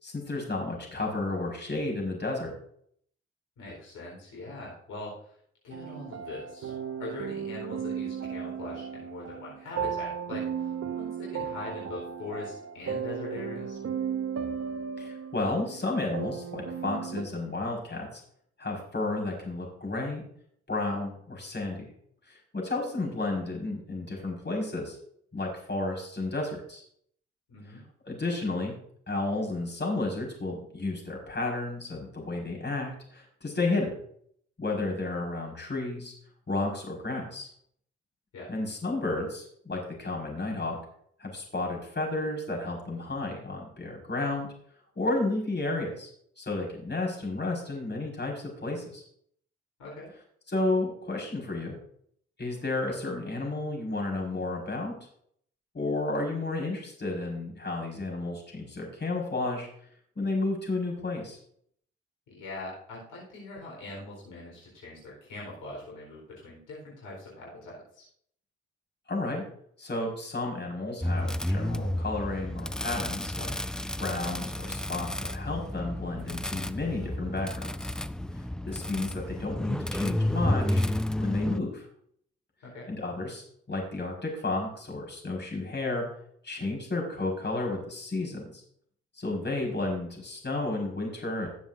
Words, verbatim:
since there's not much cover or shade in the desert. Makes sense. Yeah. Well, given all of this, are there any animals that use camouflage in more than one habitat? Like ones that can hide in both forest and desert areas? Well, some animals, like foxes and wildcats, have fur that can look gray, brown, or sandy, which helps them blend in in different places, like forests and deserts. Hmm. Additionally, owls and some lizards will use their patterns and the way they act to stay hidden, whether they're around trees, rocks, or grass. Yeah. And some birds, like the common nighthawk, have spotted feathers that help them hide on bare ground or in leafy areas, so they can nest and rest in many types of places. Okay. So, question for you: is there a certain animal you want to know more about? Or are you more interested in how these animals change their camouflage when they move to a new place? Yeah, I'd like to hear how animals manage to change their camouflage when they move between different types of habitats. Alright, so some animals have general coloring or patterns like browns or spots that help them blend into many different backgrounds. This means that they don't need to change much when they move. Okay. And others, like the Arctic fox or snowshoe hare, change their coat color with the seasons, so they blend into snow in winter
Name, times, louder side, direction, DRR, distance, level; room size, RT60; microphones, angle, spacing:
voice 1, 0.0-2.5 15.0-18.2 18.6-20.3 20.7-21.9 22.2-25.0 25.3-26.8 27.6-28.7 29.1-34.0 34.6-36.1 36.5-37.5 38.5-40.8 41.2-44.5 44.9-46.1 46.4-49.0 50.5-51.7 52.4-54.9 55.7-59.7 60.1-61.4 69.1-69.4 69.8-73.5 74.0-77.9 78.3-80.8 81.2-81.8 82.9-86.1 86.4-88.6 89.2-91.5, left 2 dB, 35° left, -1 dB, 5.0 m, -32 dB
voice 2, 3.6-5.4 5.6-6.7 7.0-13.8 27.5-27.8 38.3-38.5 49.8-50.1 62.3-68.0 82.6-82.9, left 2 dB, 75° left, -4 dB, 4.1 m, -42 dB
sound 1, 5.7-17.2, right 7 dB, 50° right, 1.1 m, -35 dB
sound 2, 71.0-81.6, left 1 dB, ahead, 0.4 m, -31 dB
18.0 x 7.1 x 2.6 m, 0.65 s
hypercardioid pair, 40°, 31 cm